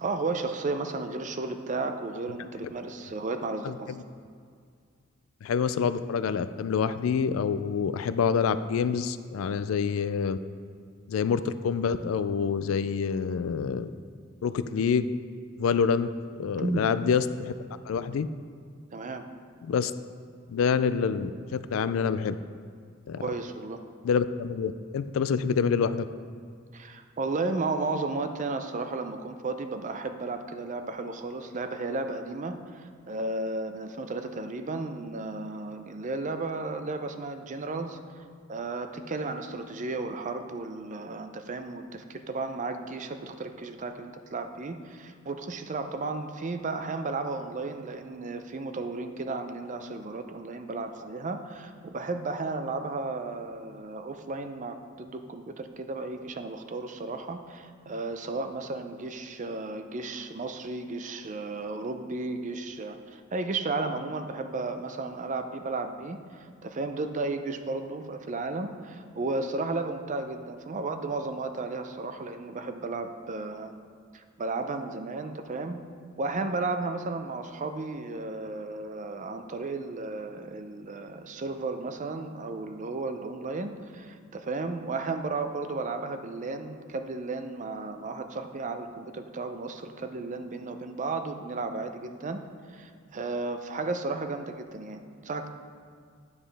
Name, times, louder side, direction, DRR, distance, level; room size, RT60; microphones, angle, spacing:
voice 1, 0.0-4.0 16.6-16.9 18.9-19.3 23.2-23.8 26.7-38.0 38.5-73.7 74.1-75.8 76.2-92.4 92.7-95.5, right 3 dB, 35° right, 8 dB, 0.5 m, -34 dB
voice 2, 5.4-10.4 11.1-13.9 14.4-15.1 15.6-16.1 16.4-17.5 17.9-18.3 19.6-19.9 20.5-22.4 23.1-23.2 24.0-26.1, left 6 dB, 70° left, 13 dB, 0.3 m, -27 dB
9.6 x 7.2 x 3.4 m, 2.2 s
head